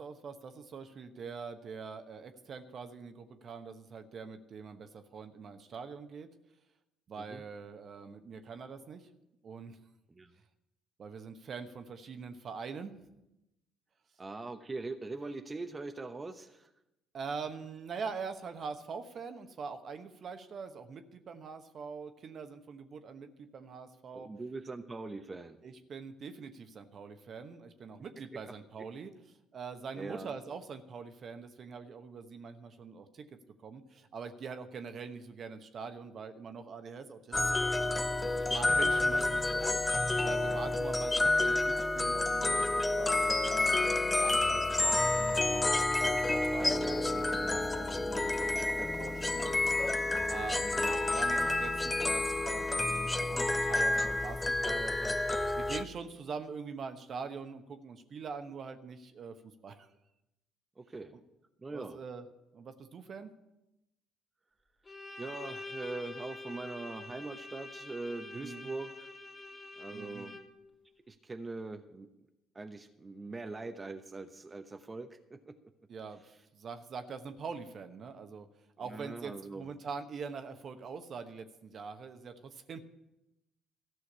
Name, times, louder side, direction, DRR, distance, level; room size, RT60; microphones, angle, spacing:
voice 1, 0.0-6.3 7.1-9.1 9.4-9.8 11.0-12.9 17.1-24.3 25.6-29.1 29.5-33.3 33.6-37.7 38.2-39.8 40.2-49.6 50.3-54.4 54.6-59.4 59.6-60.0 61.7-62.2 62.5-63.3 68.3-68.7 69.9-70.4 75.9-78.5 78.8-82.8, right 5 dB, 50° right, 8 dB, 1.1 m, -44 dB
voice 2, 14.2-16.7 24.1-25.6 30.0-30.3 38.6-39.3 40.5-40.6 44.4-44.7 50.7-51.0 51.4-51.5 60.8-61.1 61.6-62.0 65.2-69.1 69.8-70.3 71.1-72.1 72.5-75.6 78.8-79.6, right 3 dB, 25° right, 7 dB, 0.9 m, -42 dB
sound 1, 37.3-55.8, left 2 dB, 20° left, 0.8 m, -29 dB
sound 2, 45.1-50.7, left 6 dB, 55° left, 2.0 m, -51 dB
Bowed string instrument, 64.8-70.7, left 2 dB, 35° left, 2.4 m, -46 dB
14.0 x 6.3 x 8.5 m, 0.92 s
hypercardioid pair, 55°, 0 cm